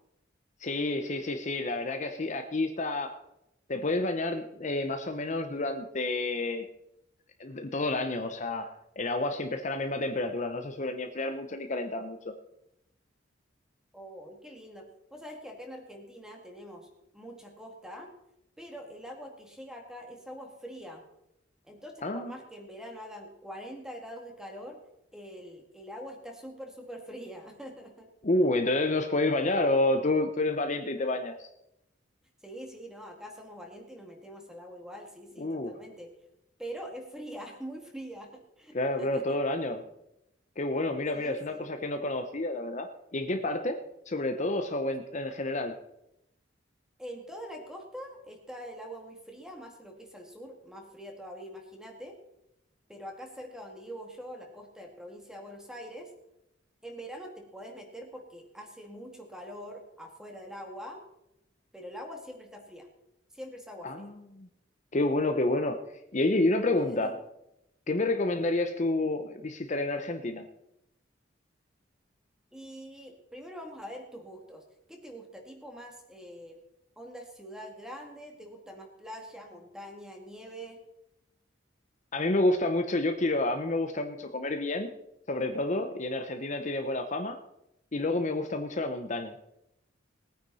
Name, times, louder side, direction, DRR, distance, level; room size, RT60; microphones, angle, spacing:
voice 1, 0.6-3.2 3.7-6.6 7.4-8.7 9.0-12.3 22.0-22.3 28.2-31.5 35.4-35.7 38.7-39.8 40.6-42.9 43.1-43.8 44.1-45.7 63.8-64.5 64.9-65.8 66.1-67.2 67.9-70.4 82.1-84.9 85.3-87.4 87.9-89.3, left 2 dB, 40° left, 6 dB, 0.8 m, -29 dB
voice 2, 13.9-16.9 17.1-18.1 18.6-21.0 21.6-24.8 25.1-28.1 32.4-36.1 36.6-39.4 41.1-41.6 47.0-52.2 52.9-56.1 56.8-61.0 61.7-62.9 63.3-64.1 66.9-67.2 72.5-74.6 74.9-76.6 77.0-80.8, equal, 5° right, 2 dB, 2.2 m, -44 dB
20.0 x 9.3 x 4.2 m, 0.84 s
head